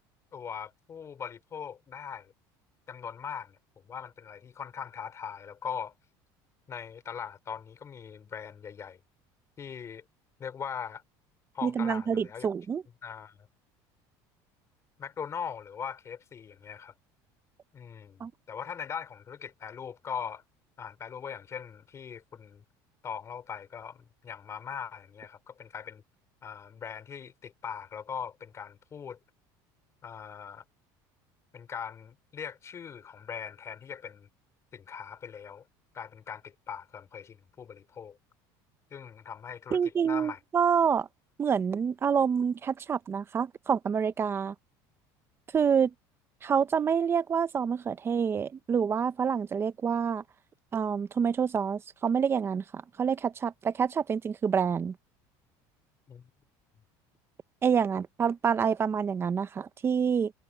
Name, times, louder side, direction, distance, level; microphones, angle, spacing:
voice 1, 0.3-2.3 2.9-3.6 3.9-5.9 6.7-9.0 9.6-10.0 10.4-11.0 11.5-12.5 13.0-13.4 15.0-16.9 17.7-20.4 20.8-22.6 23.0-26.0 26.4-29.2 30.0-30.6 31.5-34.3 34.7-35.6 35.9-38.2 38.9-40.4 56.1-56.3, left 7 dB, 30° left, 5.2 m, -40 dB
voice 2, 11.6-12.8 18.2-18.3 39.7-41.1 41.4-44.5 45.5-45.9 46.4-50.2 50.7-54.9 57.6-60.3, right 7 dB, 25° right, 0.9 m, -27 dB
cardioid pair, 135°, 10 cm